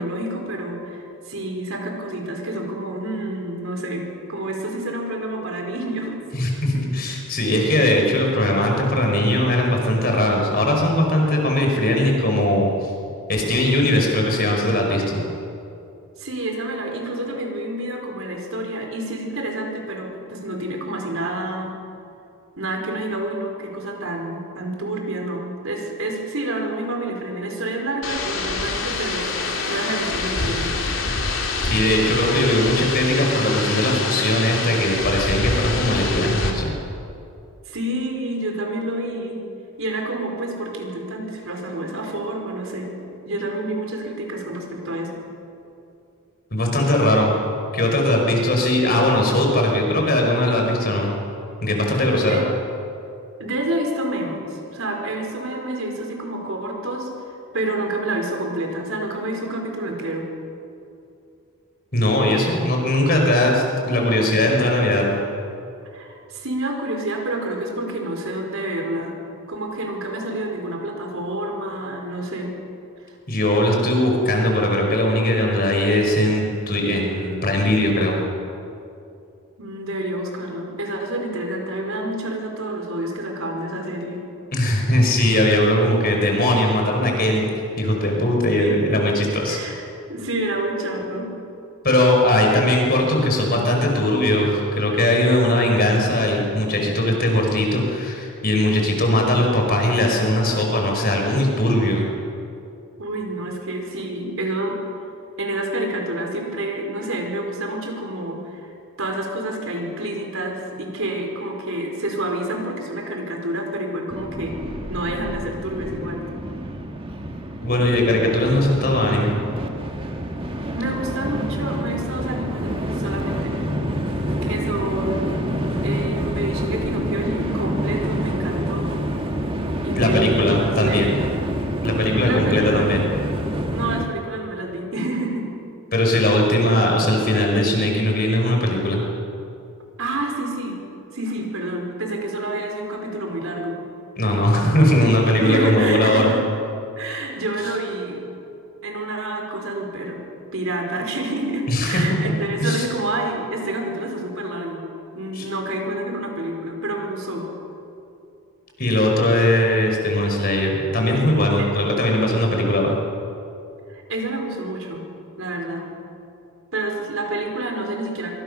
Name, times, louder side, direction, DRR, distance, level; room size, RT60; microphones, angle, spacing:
voice 1, 0.0-6.2 16.2-21.8 22.6-30.7 37.7-39.4 39.8-42.9 43.3-45.2 51.9-52.5 53.4-57.2 57.5-60.3 65.9-69.1 69.5-72.5 73.0-73.1 79.6-84.2 88.6-89.0 89.5-89.7 90.1-91.3 103.0-104.8 105.4-108.7 109.0-114.6 114.9-116.2 120.7-123.6 124.0-125.5 125.8-128.9 129.8-131.2 132.2-133.0 133.7-135.5 140.0-140.8 141.1-143.8 145.4-146.4 147.0-148.2 148.8-150.2 150.5-154.8 155.1-157.5 161.6-161.7 163.9-165.1 165.4-165.8 166.7-168.3, right 1 dB, 65° right, 2 dB, 4.8 m, -28 dB
voice 2, 6.3-12.7 13.3-15.2 31.6-36.7 46.5-47.3 47.7-51.1 51.6-52.4 61.9-65.2 73.3-78.2 84.5-87.4 87.8-89.6 91.8-102.1 117.6-119.3 130.0-131.2 131.8-133.0 135.9-139.0 144.2-146.3 151.7-152.0 152.6-152.8 155.4-155.5 158.8-163.0, left 1 dB, 45° left, 1 dB, 5.3 m, -19 dB
sound 1, 28.0-36.5, left 3 dB, 60° left, 3.6 m, -25 dB
Train, 114.1-134.1, right 1 dB, 25° right, 1.9 m, -27 dB
25.0 x 24.0 x 6.9 m, 2.6 s
head